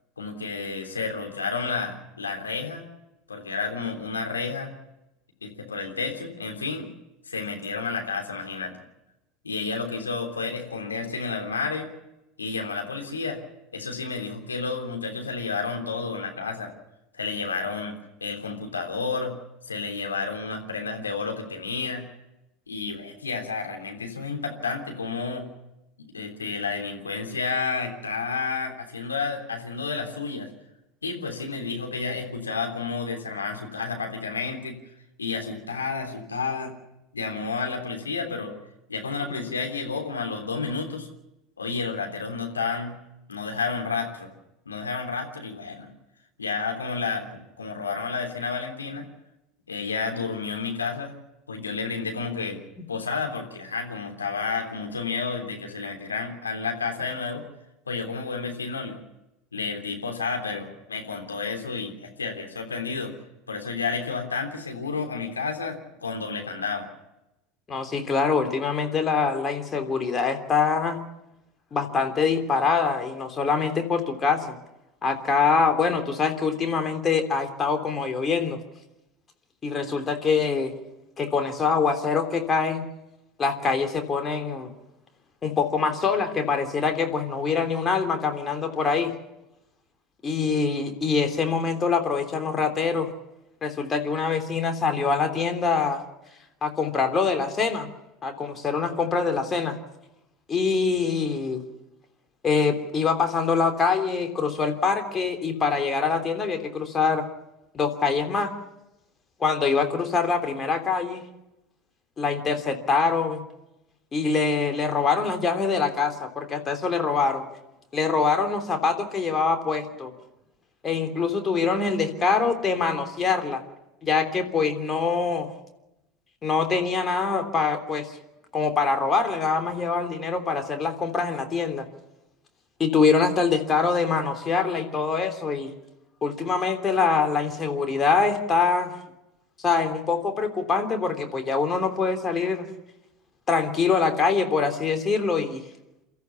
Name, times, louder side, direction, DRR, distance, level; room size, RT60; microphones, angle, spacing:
voice 1, 0.2-2.8 3.3-4.7 5.4-6.9 7.3-8.7 9.4-11.9 12.4-13.4 13.7-16.7 17.1-19.3 19.7-22.0 22.7-25.5 26.0-30.5 31.0-34.8 35.2-36.8 37.1-38.6 38.9-41.1 41.6-43.0 43.3-44.3 44.7-45.9 46.4-49.1 49.7-51.1 51.5-52.6 52.9-57.4 57.9-59.0 59.5-63.1 63.5-66.9, left 4 dB, 85° left, 2 dB, 3.4 m, -31 dB
voice 2, 67.7-71.1 71.7-74.6 75.0-78.6 79.6-80.7 81.2-82.8 83.4-84.7 85.4-89.1 90.2-93.1 93.6-96.0 96.6-97.9 98.2-99.8 100.5-101.6 102.4-107.2 107.7-108.5 109.4-111.2 112.2-113.4 114.1-117.4 117.9-120.1 120.8-123.6 124.0-125.5 126.4-128.2 128.5-131.9 132.8-135.7 136.2-139.0 139.6-142.7 143.5-145.6, left 5 dB, 30° left, 5 dB, 3.3 m, -24 dB
30.0 x 14.0 x 7.2 m, 0.92 s
figure-of-eight pair, 70°, 0 cm